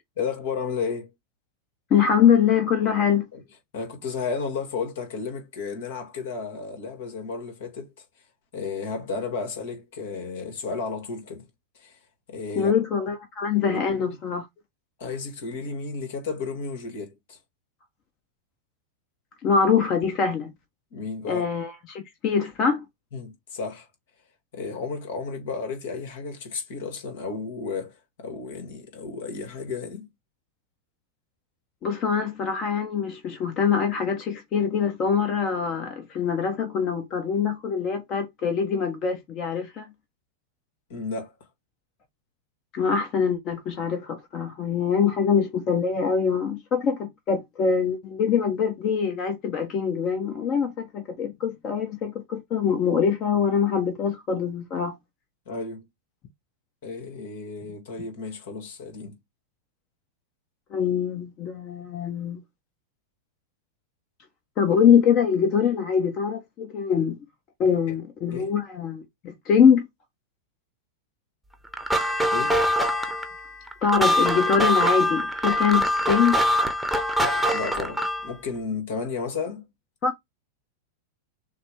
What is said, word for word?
ايه الاخبار؟ عامله ايه؟ الحمد لله كله حلو. انا كنت زهقان والله، فقلت اكلمك آه، نلعب كده لعبه زي المره اللي فاتت. آه، هبدا انا بقى اسالك آه، سؤال على طول كده. يا آه، ريت والله، انا كمان زهقانه بصراحه. عايزك تقولي لي مين اللي كتب روميو وجولييت؟ معروفه دي سهله. مين بقى؟ آه شكسبير صح. مم، صح. آه، عمرك عمرك بقى قريتي اي حاجه لشكسبير اصلا، او او يعني او اي حاجه يعني؟ بص، هو انا الصراحه يعني مش مش مهتمه قوي بحاجات شكسبير دي، بس هو مره في المدرسه كنا مضطرين ناخد اللي هي بتاعت ليدي ماكبث دي، عارفها؟ لا. ما احسن انك مش عارفها بصراحه، هي يعني حاجه مش مسليه قوي، مش فاكره كانت كانت ليدي ماكبث دي اللي عايز تبقى كينج باين، والله ما فاكره كانت ايه القصه قوي، بس هي كانت قصه م- مقرفه وانا ما حبيتهاش خالص بصراحه. ايوه. آه، طيب ماشي خلاص، سأليني. طيب آم، طب قول لي كده، الجيتار العادي تعرف فيه كام؟ آه اللي هو ايه؟ سترينج. ايه؟ تعرف الجيتار العادي فيه كام سترينج؟ لا طبعا، ممكن تمانية مثلا.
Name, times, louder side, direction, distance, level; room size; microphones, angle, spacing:
voice 1, 0.2-1.1 3.3-3.4 3.7-8.0 8.5-11.5 11.7-12.0 12.3-12.7 13.6-14.2 15.0-17.4 20.9-21.5 23.1-23.9 24.5-30.1 40.9-41.3 55.4-55.8 56.8-59.2 68.3-68.5 72.3-72.6 77.5-79.7, left 4 dB, 65° left, 1.6 m, -33 dB
voice 2, 1.9-3.3 12.6-14.5 19.4-20.5 21.3-22.8 31.8-39.9 42.7-55.0 60.7-62.4 64.6-67.2 67.6-69.8 73.8-76.4 80.0-80.2, left 7 dB, 40° left, 1.1 m, -23 dB
sound 1, 71.7-78.3, equal, ahead, 1.0 m, -23 dB
6.4 x 2.2 x 3.4 m
hypercardioid pair, 95°, 0 cm